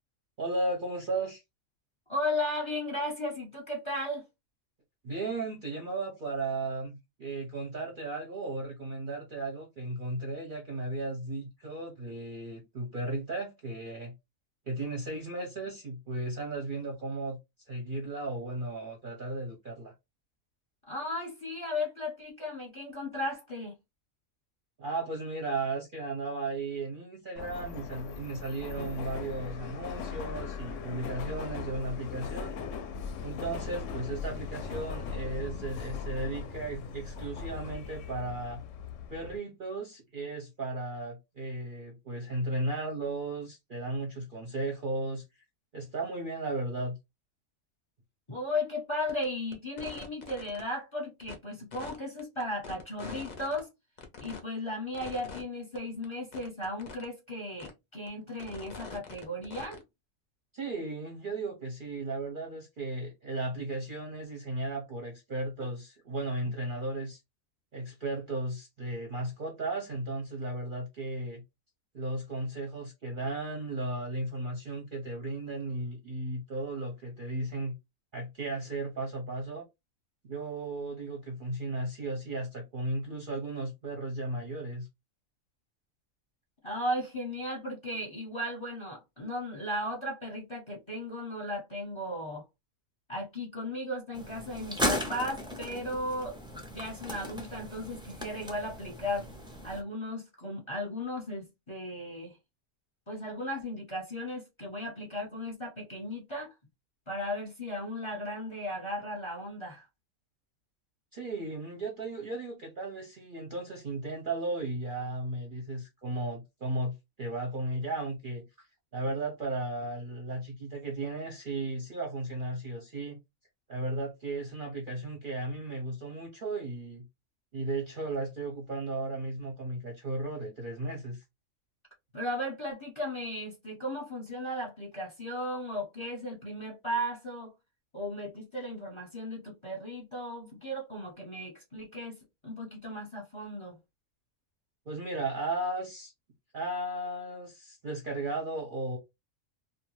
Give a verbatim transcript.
Hola, ¿cómo estás? Hola, bien, gracias. ¿Y tú qué tal? Bien, te llamaba para eh, contarte algo o recomendarte algo que encontré, ya que me habías dicho de tu perrita que, que tiene seis meses y pues andas viendo cómo seguirla o bueno, tratar de educarla. Ay, sí, a ver, platícame, ¿qué encontraste? Ah, pues mira, es que andaba ahí en Instagram y, sal- y me salieron varios anuncios y publicaciones de una aplicación. Entonces, pues esta aplicación es, de- se dedica ex- exclusivamente para perritos, es para eh, pues entrenarlos, te dan muchos consejos, está muy bien la verdad. Uy, qué padre, y tiene límite de edad porque pues supongo que eso es para cachorritos y pues la mía ya tiene seis meses. ¿Aún crees que, que entre en esa categoría? Sí, yo digo que sí, la verdad es que la aplicación es diseñada por expertos, bueno, entrenadores expertos de mascotas, entonces la verdad que los consejos que dan, la, la información que te brindan y, y todo lo que te dicen a qué hacer paso a paso, yo digo que funciona sí o sí, hasta con incluso algunos perros ya mayores. Ay, genial, porque igual, bueno, no, la otra perrita que tengo no la tengo aquí conmigo, está en casa de mis papás, pero ya es una adulta, entonces quisiera igual aplicar algunos, con, algunos, este, pues algunas indicaciones que voy a aplicar con esta pequeñita para ver si aún la grande agarra la onda. Sí, mm, yo te digo, yo digo que tal vez sí, entonces inténtalo y ya me dices cómo, cómo te va con ella, aunque la verdad para la chiquita que tienes sí, sí va a funcionar sí o sí. La verdad que es una aplicación que a mí me gustó mucho y, y de hecho la estoy ocupando ahora mismo con mi cachorro de tres meses. Pero a ver, platícame, este, cómo funciona la aplicación o qué es el primer paso o metiste la información de tu perrito. Quiero como que me expliques un poquito más a fondo. Pues mira, has, has descargado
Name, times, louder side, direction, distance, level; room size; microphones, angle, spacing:
voice 1, 0.4-1.4 5.0-14.1 14.7-17.4 17.7-19.9 24.8-32.6 33.2-38.6 39.1-45.2 45.7-47.0 60.5-67.2 67.7-71.4 71.9-77.8 78.1-79.6 80.2-84.9 111.1-118.7 118.9-123.2 123.7-127.0 127.5-131.2 144.9-146.1 146.5-149.0, right 2 dB, 50° right, 0.7 m, -35 dB
voice 2, 2.1-4.2 20.9-23.7 48.3-53.7 54.2-59.8 86.6-92.4 93.1-99.3 99.6-102.4 103.1-106.5 107.1-109.8 132.1-137.5 137.9-142.2 142.4-143.8, left 1 dB, 25° left, 0.9 m, -36 dB
Subway metro underground, 27.4-39.4, left 6 dB, 70° left, 0.9 m, -39 dB
sound 1, 49.1-49.2 49.5-50.6 51.2-51.3 51.7-53.6 54.0-54.4 54.9-55.4 55.7-55.8 56.0-56.1 56.3-57.0 57.6-57.7 58.1-59.8, left 4 dB, 45° left, 0.6 m, -44 dB
sound 2, 94.1-99.8, equal, 5° right, 0.4 m, -36 dB
2.5 x 2.2 x 3.0 m
omnidirectional pair, 1.4 m